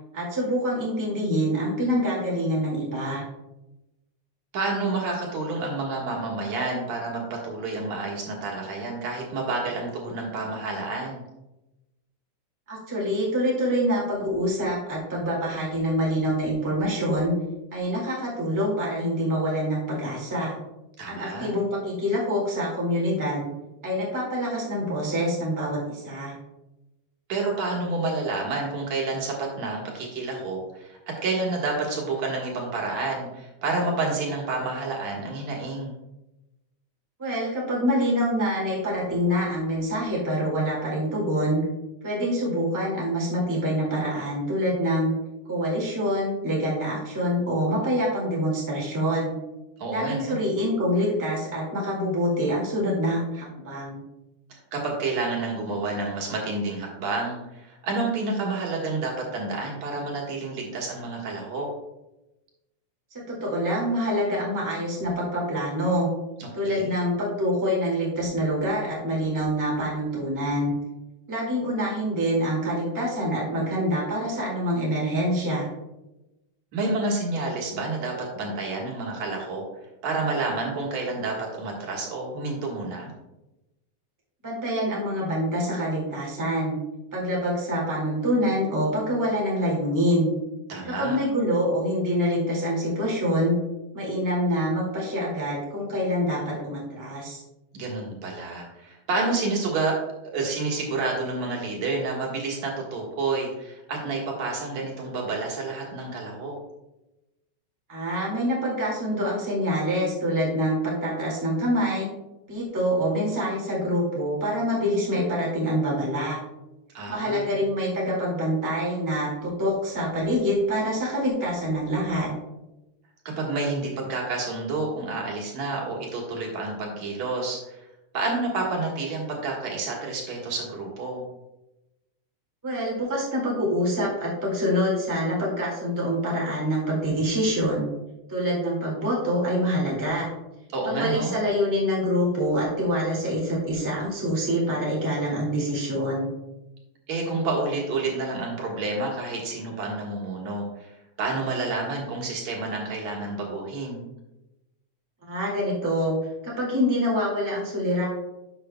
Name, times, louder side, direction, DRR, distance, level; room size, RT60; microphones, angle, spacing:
voice 1, 0.1-3.2 12.7-17.3 17.7-20.6 21.1-23.5 23.8-26.3 37.2-41.6 42.0-45.1 45.5-49.3 49.9-54.0 63.1-66.1 66.5-70.7 71.3-75.7 84.4-86.8 87.1-90.3 90.8-93.5 93.9-97.4 107.9-112.1 112.5-116.4 117.1-122.3 132.6-137.9 138.3-140.3 140.8-146.3 155.2-156.2 156.4-158.0, equal, 10° right, -4 dB, 1.5 m, -26 dB
voice 2, 4.5-11.2 21.0-21.5 27.3-35.9 49.8-50.4 54.5-61.7 66.4-66.9 76.7-79.6 80.0-83.1 90.7-91.2 97.7-99.9 100.3-106.6 116.9-117.6 123.4-127.8 128.1-131.2 140.7-141.3 147.1-154.0, right 3 dB, 70° right, -2 dB, 2.7 m, -29 dB
11.0 x 6.7 x 2.2 m, 0.98 s
omnidirectional pair, 3.3 m